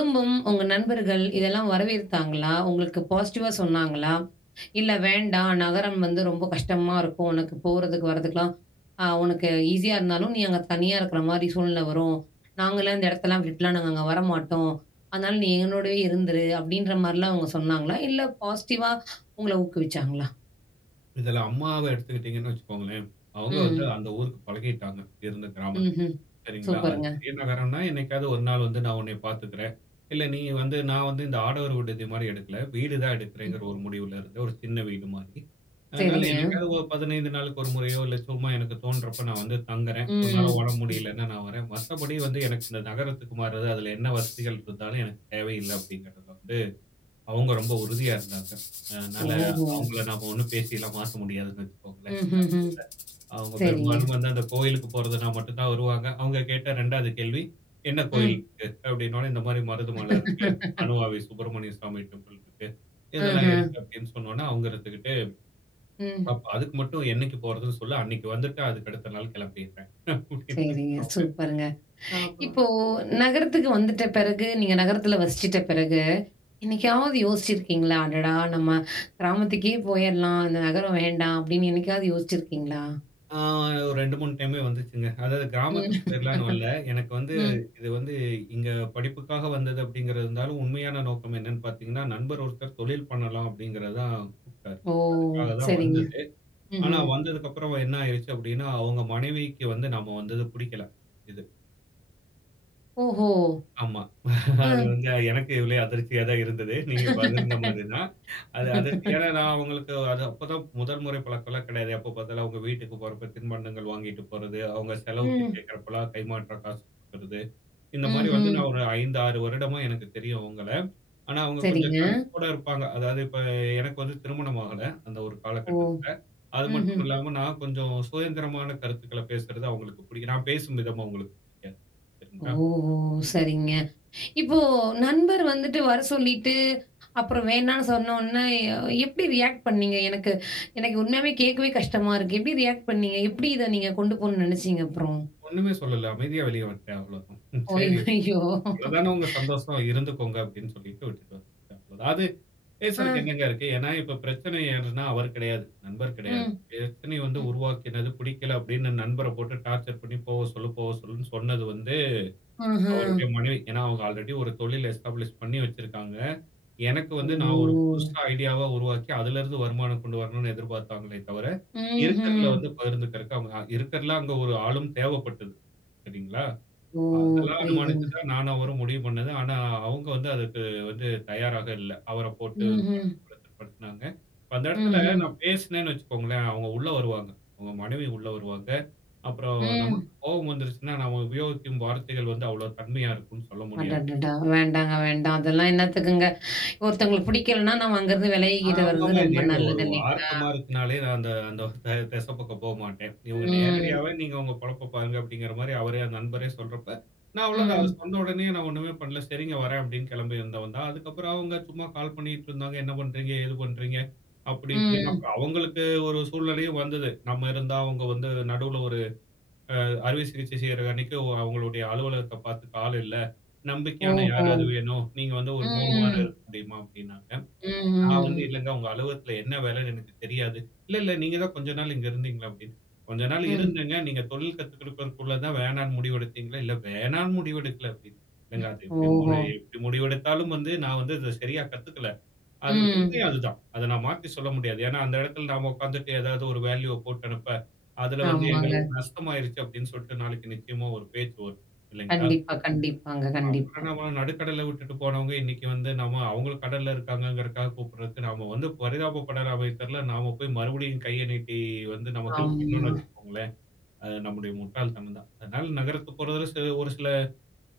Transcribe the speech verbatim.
குடும்பம், உங்க நண்பர்கள் இதெல்லாம் வரவேற்த்தாங்களா? உங்களுக்கு பாசிட்டிவா சொன்னாங்களா? இல்ல வேண்டாம் நகரம் வந்து ரொம்ப கஷ்டமா இருக்கும். உனக்கு போறதுக்கு வரதுக்குலாம் அ உனக்கு ஈஸியா இருந்தாலும், நீ அங்க தனியா இருக்கிற மாரி சூழ்நிலை வரும். நாங்கலாம் இந்த இடத்தலாம் விட்டுலாம் நாங்க அங்க வரமாட்டோம். அதனால நீ எங்களோடவே இருந்துரு அப்படின்ற மாரிலாம் அவங்க சொன்னாங்களா? இல்ல பாசிட்டிவா உங்கள ஊக்குவிச்சாங்களா? இதுல அம்மாவ எடுத்துக்கிட்டீங்கன்னு வச்சுக்கோங்களேன். அவங்க வந்து ம். அந்த ஊருக்கு பழகிட்டாங்க. இருந்த கிராமத்துக்கு. ம்ஹ்ம். சரிங்களா? அது சூப்பருங்க. பெரிய நகரம்னா என்னைக்காவது ஒரு நாள் வந்து நான் உன்னைய பார்த்துக்கிறேன். இல்ல நீ வந்து நான் வந்து இந்த ஆடவர் விடுதி மாரி எடுக்கல. வீடு தான் ம். எடுக்கிறேங்கிற ஒரு முடிவுல இருந்தேன். ஒரு சின்ன வீடு மாரி. அதனால சரிங்க. என்னைக்காவது ஒரு பதினைந்து நாளுக்கு ஒரு முறையோ, இல்ல சும்மா எனக்கு தோன்றப்ப நான் வந்து தங்குறேன். உன்னால ம். உடம்பு முடியலன்னா நான் வரேன். மத்தபடி வந்து எனக்கு இந்த நகரத்துக்கு மாறுறது, அதுல என்ன வசதிகள் இருந்தாலும் எனக்கு தேவையில்ல அப்படிங்கிறதுல வந்து அவங்க ரொம்ப உறுதியா இருந்தாங்க. அதனால ஓஹோ! அவங்கள நாம ஒண்ணும் பேசிலாம் மாத்த முடியாதுன்னு வச்சுக்கோங்களேன். ம்ஹ்ஹ்ம். அவங்க சரிங்க. பெரும்பாலும் வந்து அந்த கோயிலுக்கு போறதுனா மட்டும் தான் வருவாங்க. அவங்க கேட்ட இரண்டாவது கேள்வி, "என்ன கோயில் ம். இருக்கு?" அப்படின்னோனே, "இந்த மாரி மருதமலை இருக்கு. அனுவாவி சுப்பிரமணிய சுவாமி டெம்பிள் இருக்கு. இதெல்லாம் ம்ஹ்ம். இருக்கு." அப்படின்னு சொன்னோனே, அவங்க இருந்துகிட்டு, ம். "அப்ப அதுக்கு மட்டும் என்னைக்கு போறதுன்னு சொல்லு. அன்னைக்கு வந்துட்டு அதுக்கு அடுத்த நாள் கிளம்பிடுறேன்." அப்படின்னு சரிங்க. சொன்னாங்க. சூப்பருங்க. அப்புறம் இப்போ நகரத்துக்கு வந்துட்ட பிறகு, நீங்க நகரத்துல வசிச்சுட்ட பிறகு, என்னைக்காவது யோசிச்சிருக்கீங்களா? அடடா! நம்ம கிராமத்துக்கே போயிரலாம். இந்த நகரம் வேண்டாம் அப்படின்னு என்னைக்காவது யோசிச்சிருக்கீங்களா? ஆ ஒரு இரண்டு, மூன்று டைமே வந்துச்சுங்க. அதாவது ம். கிராமத்துக்கு போயிரலான்னு வரல. எனக்கு வந்து ம். இது வந்து இங்க படிப்புக்காக வந்தது அப்படிங்கிறது இருந்தாலும், உண்மையான நோக்கம் என்னன்னு பார்த்தீங்கன்னா, நண்பர் ஒருத்தர் தொழில் பண்ணலாம் அப்படிங்கிறது தான் கூப்ட்டாரு. ஓ! அதுக்காக தான் சரிங்க. வந்தது. ஆனா ம்ஹ்ம். வந்ததுக்கப்புறம் என்ன ஆயிருச்சு அப்படின்னா, அவங்க மனைவிக்கு வந்து நம்ம வந்தது புடிக்கல. இது. ஓஹோ! ஆமா. அது அ. வந்து எனக்கு இதிலயே அதிர்ச்சியா தான் இருந்தது. நீங்க பகிர்ந்த மாரி தான். அது அதிர்ச்சி ஏன்னா நான் அவங்களுக்கு அது அப்பதான் முதல் முறை பழக்கம்லாம் கிடையாது. எப்ப பார்த்தாலும் அவங்க வீட்டுக்கு போறப்ப தின்பண்டங்கள் வாங்கிட்டு போறது, அவங்க செலவுக்கு ம். கேட்கிறப்பலாம் கைமாற்றா காசு குடுக்குறது. இந்த மாரி வந்து ம்ஹ்ம். நான் ஒரு ஐந்து, ஆறு வருடமா எனக்கு தெரியும் அவங்கள. ஆனா அவங்க கொஞ்சம் சரிங்க. கண்டிப்போட இருப்பாங்க. அதாவது இப்ப எனக்கு வந்து திருமணம் ஆகல, அந்த ஒரு ஓ! காலகட்டத்தில. அது மட்டும் ம்ஹ்ம். இல்லாம நான் கொஞ்சம் சுதந்திரமான கருத்துக்கள பேசுறது அவங்களுக்கு பிடிக்கும். நான் பேசும் விதம் அவங்களுக்கு பிடிக்காது. சரிங்களா? ஓஹோ! சரிங்க. இப்போ நண்பர் வந்துட்டு வர சொல்லிட்டு, அப்புறம் வேணான்னு சொன்னோனே, எப்படி ரியாக்ட் பண்ணீங்க? எனக்கு எனக்கு உண்மையாவே கேட்கவே கஷ்டமா இருக்கு. எப்படி ரியாக்ட் பண்ணீங்க? எப்படி இத நீங்க கொண்டு போணும்னு நெனச்சீங்க அப்புறம்? ஒண்ணுமே சொல்லல. அமைதியா வெளிய வந்துட்டேன் அவ்வளோதான். ம் சரி. அய்யய்யோ! இவ்வளோதானே உங்க சந்தோஷம் இருந்துக்கோங்க அப்படின்னு சொல்லிட்டு விட்டுட்டு வந்துட்டேன். அவ்வளோதான். அது பேசுறதுக்கு அ. என்னங்க இருக்கு? ஏன்னா இப்ப பிரச்சனை யாருன்னா அவர் கிடையாது. நண்பர் கிடையாது. ம். பிரச்சனை வந்து ம். உருவாக்கினது பிடிக்கல அப்படின்னு நண்பர போட்டு டார்ச்சர் பண்ணி போக சொல்லு, போக சொல்லுன்னு சொன்னது வந்து ம்ஹ்ம். அவருடைய மனைவி. ஏன்னா அவங்க ஆல்ரெடி ஒரு தொழில் எஸ்டாப்ளிஷ் பண்ணி வச்சிருக்காங்க. எனக்கு வந்து நான் ஒரு ஓ! புதுசா ஐடியாவா உருவாக்கி அதிலிருந்து வருமானம் கொண்டு வரணும்னு எதிர்பார்த்தாங்களே தவிர, இருக்கிறதுல ம்ஹ்ம். வந்து பகிர்ந்துக்கிறதுக்கு அவங்க இருக்கிறதுல அங்க ஒரு ஆளும் தேவைப்பட்டது. சரிங்களா? ஓ! அதெல்லாம் அனுமானிச்சு புரியுதுங்க. தான் நானும் அவரும் முடிவு பண்ணது. ஆனா, அவங்க வந்து அதுக்கு வந்து தயாராக இல்ல. அவர போட்டு ம்ஹ்ம். படுத்துனாங்க. அந்த இடத்துல ம்ஹ்ம். நான் பேசினேன்னு வச்சுக்கோங்களேன், அவங்க உள்ள வருவாங்க. அவங்க மனைவி உள்ள வருவாங்க. அப்புறம் நமக்கு ம். கோபம் வந்துருச்சுன்னா, நம்ம உபயோகிக்கும் வார்த்தைகள் வந்து அவ்வளோ தன்மையா இருக்கும்னு சொல்ல முடியாது. அடடடா! வேண்டாங்க, வேண்டாம். அதெல்லாம் என்னத்துக்குங்க? ஒருத்தவங்களுக்கு பிடிக்கலன்னா, நம்ம அங்கருந்து விலகிக்கிட்டு வர்றது ஆமாமா. ரொம்ப ஏங்க ஒரு நல்லது இல்லைங்களா? வார்த்தை மாறுச்சுனாலே நான் அந்த அந்த த திசை பக்கம் போமாட்டேன். இவங்க ம். நேரடியாவே நீங்க உங்க பொழப்ப பாருங்க அப்படிங்கிற மாரி அவரே அந்த நண்பரே சொல்றப்ப, நான் அவ்வளோதான். அது ம். சொன்ன உடனே நான் ஒண்ணுமே பண்ணல. சரிங்க வரேன் அப்படின்னு கிளம்பி வந்தவன் தான். அதுக்கப்புறம் அவங்க சும்மா கால் பண்ணிட்டு இருந்தாங்க. என்ன பண்றீங்க? ஏது பண்றீங்க? அப்படி இப்படின்னு. ம். அப்புறம் அவங்களுக்கு ஒரு சூழ்நிலையும் வந்தது. நம்ம இருந்தா அவங்க வந்து நடுவுல ஒரு அறுவை சிகிச்சை செய்ற அன்னைக்கு அவங்களுடைய அலுவலகத்த பார்த்துக்க ஆள் இல்ல. நம்பிக்கையான ஓஹோ! யாராவது வேணும். நீங்க வந்து ஒரு மூன்று வாரம் ம். இருக்க முடியுமா? அப்படின்னாங்க. நான் வந்து ம். இல்லங்க உங்க அலுவலகத்துல என்ன வேலைன்னு எனக்கு தெரியாது. இல்ல, இல்ல நீங்க தான் கொஞ்ச நாள் இங்க இருந்தீங்களா அப்படின்னு. கொஞ்ச நாள் ம். இருந்தேங்க. நீங்க தொழில் கத்துக்கிறதுக்குள்ள தான் வேணான்னு முடிவெடுத்தீங்களா? இல்ல வேணான்னு முடிவெடுக்கல அப்படின்னு. இல்லங்க அது எப்படி முடி ஓஹோ! எப்படி முடிவெடுத்தாலும் வந்து நான் வந்து அத சரியா கத்துக்கல. அது உண்மை ம். அதுதான். அத நான் மாத்தி சொல்ல முடியாது. ஏன்னா அந்த இடத்துல நாம உட்கார்ந்துட்டு ஏதாவது ஒரு வேல்யூவ போட்டு அனுப்ப, அதுல வந்து ஆமாங்க. எங்களுக்கு நஷ்டமாயிருச்சு அப்படின்னு சொல்லிட்டு நாளைக்கு நிச்சயமா ஒரு பேச்சு வரும். இல்லைங்களா? கண்டிப்பா, கண்டிப்பாங்க. கண்டிப்பா. அப்புறம் நம்ம நடுக்கடல்ல விட்டுட்டு போனவங்க இன்னைக்கு வந்து நம்ம அவங்களும் கடல்ல இருக்காங்கங்கிறதுக்காக கூப்பிடுறதுக்கு நாம வந்து பரிதாபப்படலாமே தவிர, நாம போய் மறுபடியும் கைய நீட்டி வந்து நம்ம ஹெல்ப் பண்ணணும்னு ஆமா. வச்சுக்கோங்களேன். அது நம்முடைய முட்டாள்தனம் தான். அதனால நகரத்துக்கு போறதுல சில ஒரு சில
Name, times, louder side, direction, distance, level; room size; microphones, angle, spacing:
voice 1, 0.0-4.3 4.6-8.5 9.0-12.2 12.6-14.8 15.1-20.3 23.5-23.9 25.7-26.1 26.6-27.2 33.4-33.5 36.0-36.6 40.1-40.6 40.9-41.0 49.2-49.9 52.1-52.7 53.6-54.1 58.1-58.3 60.1-60.9 63.2-63.7 66.0-66.3 70.6-71.7 72.0-76.2 76.6-83.0 85.7-86.0 86.3-86.6 87.3-87.6 94.8-96.1 96.7-97.1 103.0-103.6 104.6-104.9 107.0-107.3 107.6-107.7 108.7-109.1 115.2-115.6 118.0-118.6 121.6-122.2 125.7-126.0 126.7-127.0 132.4-133.9 134.1-136.8 137.1-145.2 147.7-148.8 149.2-149.5 153.0-153.2 156.3-156.6 157.4-157.5 162.6-163.2 167.2-168.1 171.7-172.6 176.9-178.1 182.6-183.1 184.7-185.3 189.6-190.0 193.8-200.4 203.3-204.0 207.5-207.9 214.7-215.2 224.0-224.7 225.6-226.3 227.6-228.4 233.5-233.7 238.5-238.6 238.9-239.5 242.7-243.2 248.2-248.9 252.1-253.7 262.3-263.0, equal, 5° left, 0.6 m, -24 dB
voice 2, 21.2-23.1 23.3-25.8 26.5-29.7 30.1-35.2 35.9-46.1 46.4-46.7 47.3-48.4 48.9-52.1 53.3-57.5 57.8-62.7 63.1-65.3 66.2-69.7 70.1-70.6 71.0-71.1 72.1-72.6 83.3-94.3 94.6-94.8 95.3-96.3 96.8-100.8 101.3-101.4 103.8-116.7 117.2-117.5 117.9-120.9 121.3-125.6 126.0-126.2 126.5-131.2 131.6-131.7 132.3-132.6 145.4-147.2 147.5-148.1 148.8-151.4 151.9-152.3 152.8-162.3 162.9-166.4 166.8-171.6 172.0-175.5 176.1-176.5 177.1-182.8 183.6-184.1 184.5-187.3 187.6-188.8 189.2-194.0 198.6-207.0 207.3-214.1 214.5-219.1 219.7-223.3 223.6-227.4 228.0-230.6 230.9-232.7 233.1-237.9 238.5-242.1 242.6-247.6 248.0-251.5 251.9-252.3 253.4-262.9 263.2-263.5 264.0-267.3, right 1 dB, 35° right, 0.6 m, -29 dB
sound 1, 36.2-36.3 37.6-38.0 38.9-39.4 40.2-41.0 41.8-42.7 44.1-44.5 45.6-45.9 47.5-51.2 52.1-55.4, left 6 dB, 80° left, 0.9 m, -39 dB
2.6 x 2.1 x 2.7 m
head